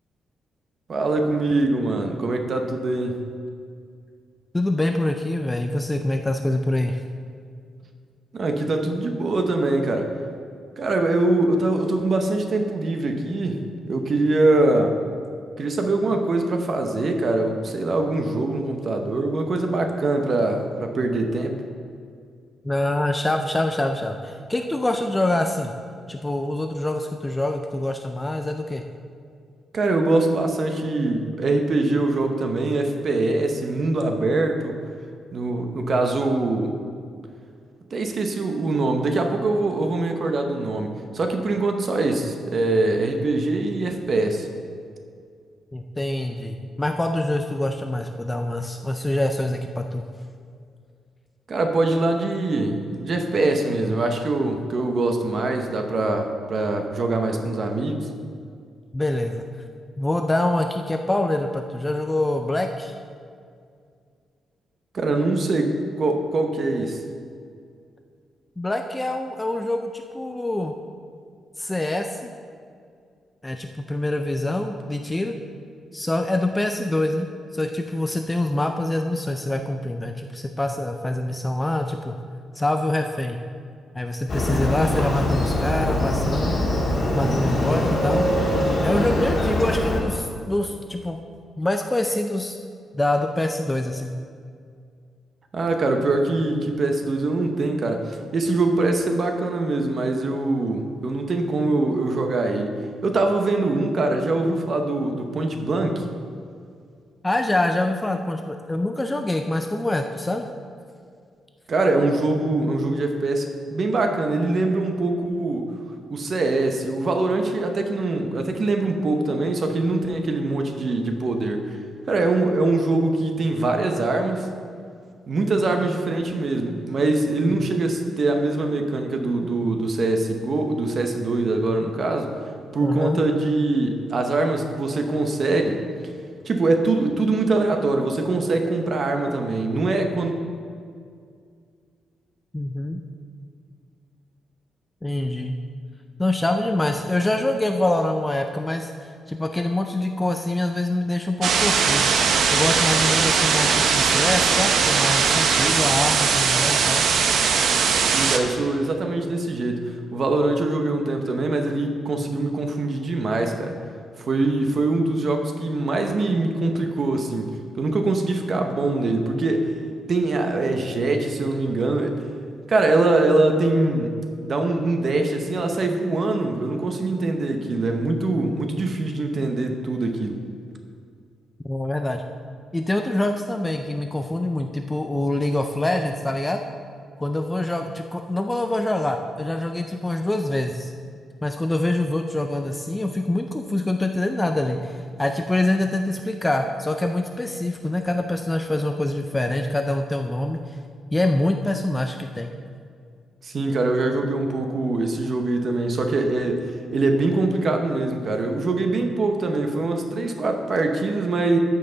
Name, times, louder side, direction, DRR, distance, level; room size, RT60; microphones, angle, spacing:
voice 1, 0.9-3.2 8.3-10.1 10.8-13.6 13.9-15.0 15.6-21.6 29.7-34.8 35.3-36.7 37.9-44.5 51.5-58.1 64.9-67.0 95.5-102.7 103.0-106.1 111.7-115.7 116.1-121.8 122.1-124.5 125.3-132.3 132.7-135.8 136.5-140.3 158.1-163.7 164.2-169.7 170.1-172.2 172.7-174.1 174.4-180.4 203.4-211.6, right 2 dB, 35° right, 4 dB, 0.8 m, -23 dB
voice 2, 4.5-7.0 22.6-25.8 26.1-28.8 45.7-50.0 58.9-59.5 60.0-62.9 68.6-70.7 71.6-72.3 73.4-75.4 75.9-77.3 77.5-82.2 82.6-83.4 83.9-86.6 87.1-88.3 88.8-91.2 91.6-92.6 92.9-94.1 107.2-110.5 127.4-127.7 132.8-133.2 142.5-143.0 145.0-145.5 146.2-157.0 181.6-182.2 182.7-186.6 187.2-190.9 191.4-200.8 201.1-202.5, left 1 dB, 10° left, 5 dB, 0.3 m, -25 dB
Motorcycle, 84.3-90.0, left 1 dB, 30° left, 1.5 m, -23 dB
sound 1, 151.4-158.4, right 5 dB, 60° right, 0.6 m, -19 dB
14.0 x 5.5 x 3.9 m, 2.2 s
wide cardioid pair, 170°, 0 cm